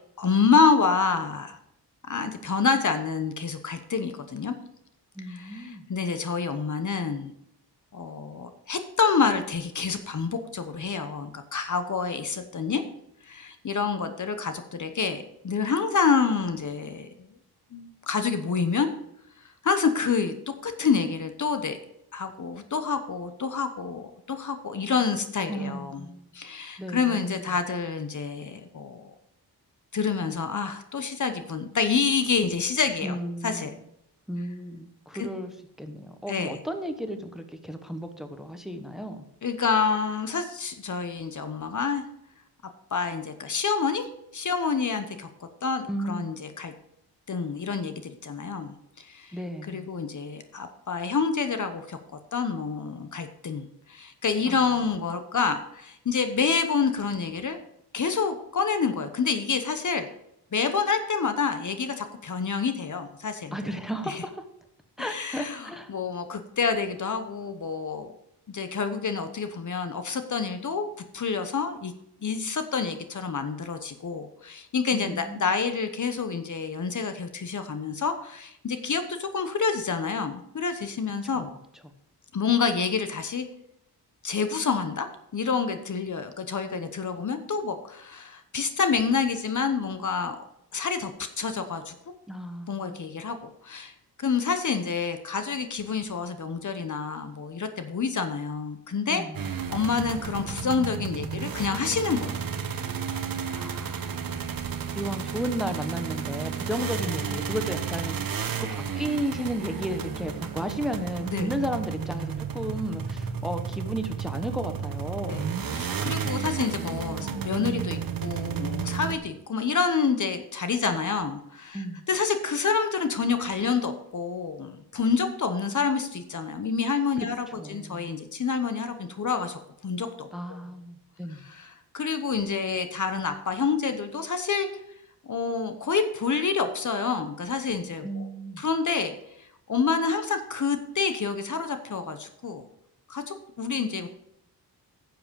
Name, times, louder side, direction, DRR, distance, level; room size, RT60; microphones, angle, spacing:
voice 1, 0.2-1.6 2.1-4.5 5.3-7.3 7.9-12.8 13.2-17.3 17.7-18.9 19.6-21.8 22.1-26.1 26.3-29.1 29.9-33.2 33.4-33.7 35.1-35.3 36.3-36.6 39.4-42.0 42.9-45.3 45.6-46.7 47.3-49.4 49.7-52.0 52.3-57.6 57.9-60.1 60.5-63.6 64.0-64.2 65.0-68.1 68.5-70.9 71.1-71.9 72.2-81.5 82.3-83.4 84.2-85.1 85.3-90.4 90.7-91.1 91.4-91.9 92.7-93.9 94.2-102.4 111.2-111.5 115.3-130.3 131.3-134.7 135.3-138.3 138.6-139.1 139.7-142.6 143.1-144.1, left 5 dB, 45° left, 9 dB, 1.0 m, -28 dB
voice 2, 5.1-5.8 25.5-26.3 26.8-27.4 33.0-33.8 34.3-35.5 35.8-39.2 45.9-46.3 49.3-49.9 54.5-54.7 63.5-64.4 65.0-65.9 74.9-75.4 81.4-81.5 92.3-93.0 99.1-99.4 103.1-103.3 103.5-104.1 104.9-115.6 121.7-122.0 127.6-128.1 130.3-131.4 138.0-138.6, equal, ahead, 7 dB, 1.1 m, -34 dB
sound 1, 99.3-119.2, right 7 dB, 55° right, 1.1 m, -32 dB
9.6 x 7.9 x 5.3 m, 0.77 s
cardioid pair, 95°, 40 cm